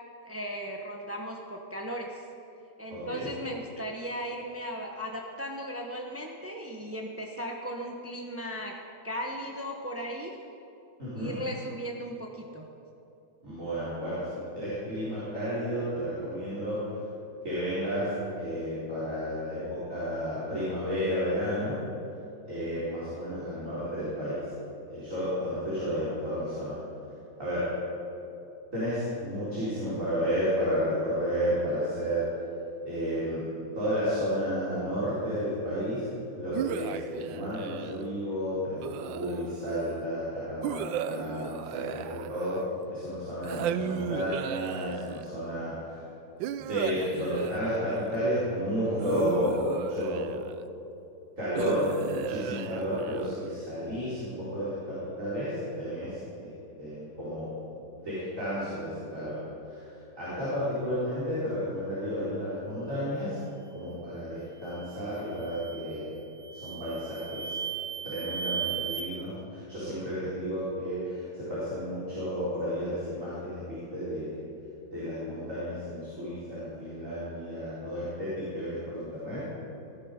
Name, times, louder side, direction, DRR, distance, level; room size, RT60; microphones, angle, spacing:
voice 1, 0.2-2.2 2.8-8.7 9.0-10.4 11.1-12.7, equal, 20° right, 1 dB, 0.4 m, -37 dB
voice 2, 2.9-3.3 11.0-11.3 13.4-14.3 14.5-16.8 17.4-21.8 22.4-24.5 24.9-26.8 27.4-27.6 28.7-32.2 32.8-33.5 33.7-36.1 36.4-42.6 42.9-46.0 46.6-50.4 51.4-56.5 56.8-57.5 57.9-59.4 59.6-63.4 63.7-66.1 66.5-67.6 68.0-74.4 74.9-79.4, equal, 40° right, -12 dB, 4.6 m, -32 dB
sound 1, 36.5-38.1 38.8-39.7 40.6-42.8 43.4-45.3 46.4-48.2 49.0-50.6 51.6-53.5, right 9 dB, 85° right, 1.3 m, -35 dB
sound 2, 64.6-64.9 65.4-65.9 66.4-69.0, right 8 dB, 70° right, 2.4 m, -36 dB
19.0 x 11.0 x 5.1 m, 2.9 s
omnidirectional pair, 2.0 m